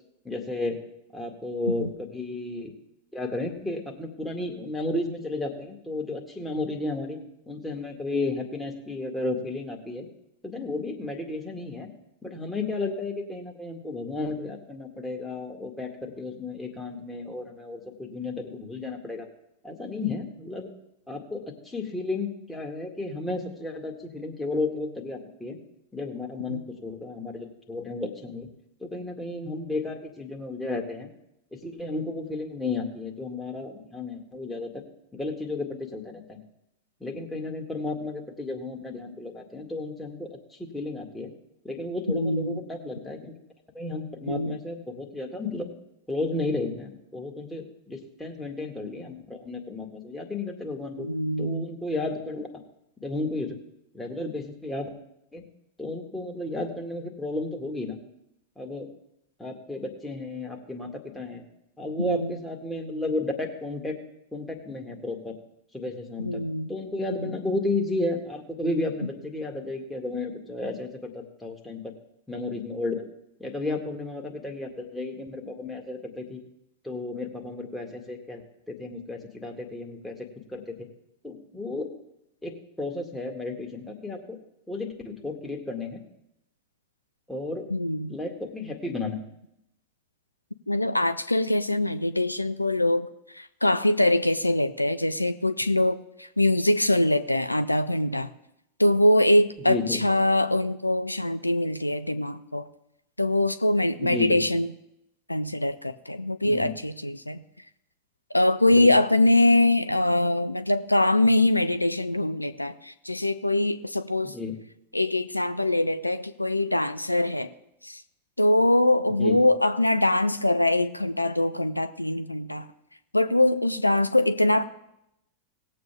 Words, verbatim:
जैसे आप कभी क्या करें कि अपने पुरानी मेमोरीज में चले जाते हैं, तो जो अच्छी मेमोरीज है हमारी, उनसे हमें कभी हैप्पीनेस की अगर फीलिंग आती है, तो देन वो भी एक मेडिटेशन ही है। बट हमें क्या लगता है कि कहीं ना कहीं हमको भगवान को याद करना पड़ेगा, वो बैठ करके उसमें एकांत में, और हमें और सब कुछ दुनियादारी को भूल जाना पड़ेगा। ऐसा नहीं है। मतलब आपको अच्छी फीलिंग क्या है कि हमें सबसे ज़्यादा अच्छी फीलिंग केवल और केवल तभी आ सकती है जब हमारा मन खुश होगा, हमारे जो थॉट हैं वो अच्छे होंगे। तो कहीं ना कहीं हम बेकार की चीज़ों में उलझे रहते हैं, इसलिए हमको वो फीलिंग नहीं आती है। जो हमारा ध्यान है वो ज़्यादातर गलत चीज़ों के प्रति चलता रहता है। लेकिन कहीं ना कहीं परमात्मा के प्रति जब हम अपना ध्यान को लगाते हैं तो उनसे हमको अच्छी फीलिंग आती है। लेकिन वो थोड़ा सा लोगों को टफ लगता है, क्योंकि कहीं ना कहीं हम परमात्मा से बहुत ज़्यादा मतलब क्लोज नहीं रहे हैं, बहुत उनसे डिस्टेंस मेंटेन कर लिया हम हमने परमात्मा से, याद ही नहीं करते भगवान को। तो उनको याद करना, जब हम कोई रेगुलर बेसिस पे याद करेंगे तो उनको मतलब याद करने में फिर प्रॉब्लम तो होगी ना। अब आपके बच्चे हैं, आपके माता पिता हैं, अब वो आपके साथ में मतलब डायरेक्ट कांटेक्ट कांटेक्ट में है प्रॉपर सुबह से शाम तक, तो उनको याद करना बहुत ही ईजी है। आपको कभी भी अपने बच्चे की याद आ जाएगी कि अगर मेरा बच्चा ऐसे ऐसे करता था उस टाइम पर मेमोरीज में, ओल्ड में। या कभी आपको अपने माता पिता की याद आ जाएगी कि मेरे पापा मैं ऐसे ऐसे करती थी, तो मेरे पापा मेरे को ऐसे ऐसे कहते थे, मुझको ऐसे चिढ़ाते थे, या मुझको ऐसे कुछ करते थे। तो वो एक प्रोसेस है मेडिटेशन का कि आपको पॉजिटिव थॉट क्रिएट करने हैं और हम्म। लाइफ को अपनी हैप्पी बनाना है। मतलब आजकल कैसे मेडिटेशन को लोग काफी तरीके से लेते हैं। जैसे कुछ लोग म्यूजिक सुन लेते हैं आधा घंटा, तो वो एक जी जी अच्छा, उनको शांति मिलती है दिमाग को, तो वो उसको जी बिल्कुल। मेडिटेशन कंसिडर करते हैं। वो भी हम्म अच्छी चीज है। अ, कोई बिल्कुल। अपने अ, मतलब काम में ही मेडिटेशन ढूंढ लेता है। जैसे कोई सपोज, जी एक एग्जांपल ले लेते हैं कि कोई डांसर है, तो जी वो अपना डांस कर रहा है एक घंटा, दो घंटा, तीन घंटा, बट वो उस डांस को इतना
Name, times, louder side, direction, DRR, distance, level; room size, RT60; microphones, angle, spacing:
voice 1, 0.3-0.8 1.1-2.7 3.1-7.2 7.5-10.1 10.4-11.9 12.2-19.3 19.6-20.7 21.1-25.6 25.9-28.5 28.8-31.1 31.5-34.7 35.1-36.0 36.3-36.4 37.0-40.3 40.6-41.3 41.6-43.3 43.7-45.7 46.1-51.1 51.4-52.5 53.0-53.6 53.9-54.9 55.3-55.4 55.8-58.0 58.6-58.9 59.4-61.4 61.8-64.0 64.3-65.3 65.7-66.4 66.7-71.8 72.3-73.0 73.4-76.4 76.8-78.4 78.7-80.2 80.5-80.9 81.2-81.9 82.4-84.4 84.7-86.0 87.3-87.7 88.1-89.2 99.7-100.0 104.0-104.4 106.4-106.7 108.7-108.9 114.2-114.6 119.2-119.5, left 2 dB, 5° left, 1 dB, 1.9 m, -33 dB
voice 2, 42.1-42.6 44.3-44.6 51.0-51.7 62.0-62.3 66.2-66.7 67.2-67.3 87.7-88.1 90.7-93.1 93.3-98.3 98.8-102.6 103.2-104.7 105.3-107.4 108.3-114.3 114.9-117.5 117.8-118.0 118.4-122.6 123.1-124.6, left 1 dB, 85° left, 11 dB, 0.4 m, -23 dB
18.5 x 7.8 x 3.5 m, 0.81 s
figure-of-eight pair, 90°, 0 cm